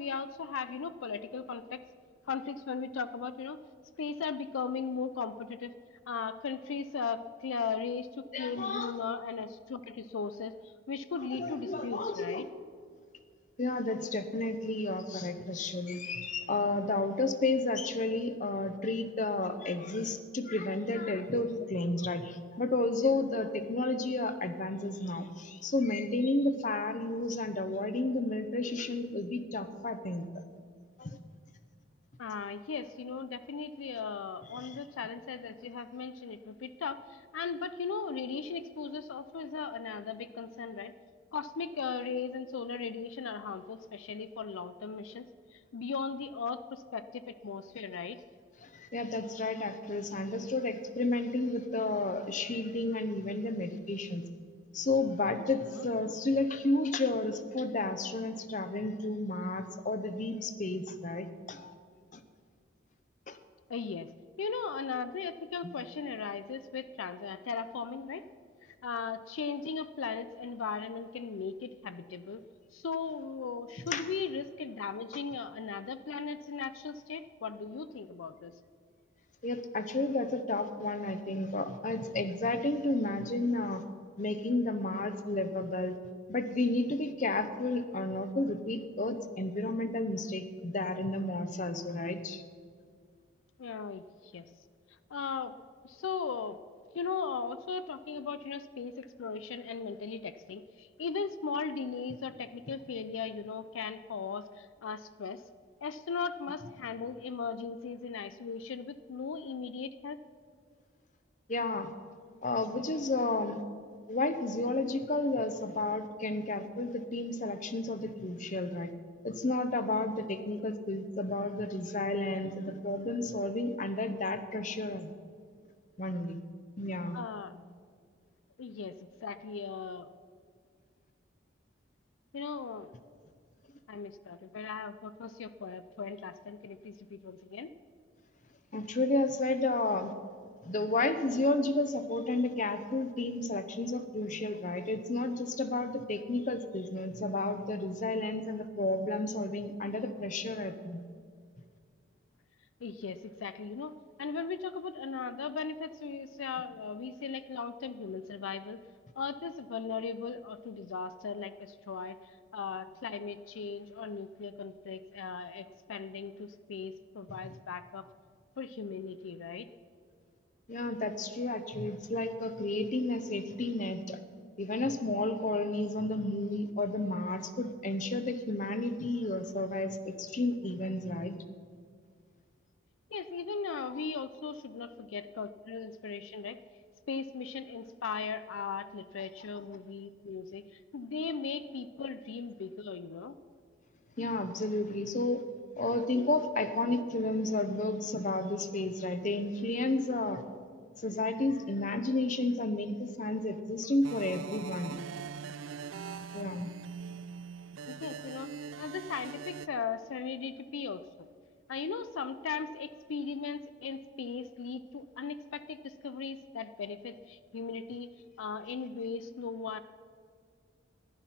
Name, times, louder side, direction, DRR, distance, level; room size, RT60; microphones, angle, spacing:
voice 1, 0.0-1.8 2.3-3.6 4.0-5.7 6.1-10.6 10.9-12.4 32.2-40.9 41.3-48.2 55.7-55.9 63.7-64.1 64.4-68.2 68.8-72.4 72.7-78.5 93.6-94.5 95.1-95.5 95.8-96.6 96.9-105.4 105.8-110.2 120.5-120.7 127.1-127.5 128.6-130.1 132.3-132.9 133.9-137.7 152.8-153.9 154.2-158.8 159.2-162.2 162.5-168.1 168.6-169.7 183.1-186.6 187.1-193.3 207.9-208.5 208.8-211.1 211.7-218.1 218.4-219.8, left 5 dB, 85° left, 13 dB, 0.4 m, -38 dB
voice 2, 8.3-8.9 11.3-12.5 13.6-30.4 31.0-31.2 34.5-34.8 48.6-54.2 54.7-61.7 62.1-62.2 63.3-63.4 73.9-74.0 79.4-83.8 84.2-86.0 86.3-92.4 111.5-111.9 112.4-113.6 114.1-118.9 119.2-125.1 126.0-126.4 126.8-127.2 138.7-140.1 140.6-151.0 170.7-174.2 174.6-181.3 183.9-184.0 194.2-195.4 195.8-200.4 201.0-205.0 206.3-206.7, left 2 dB, 40° left, 11 dB, 0.8 m, -32 dB
sound 1, 204.0-209.7, right 6 dB, 85° right, 0.4 m, -42 dB
15.0 x 11.0 x 5.8 m, 2.1 s
head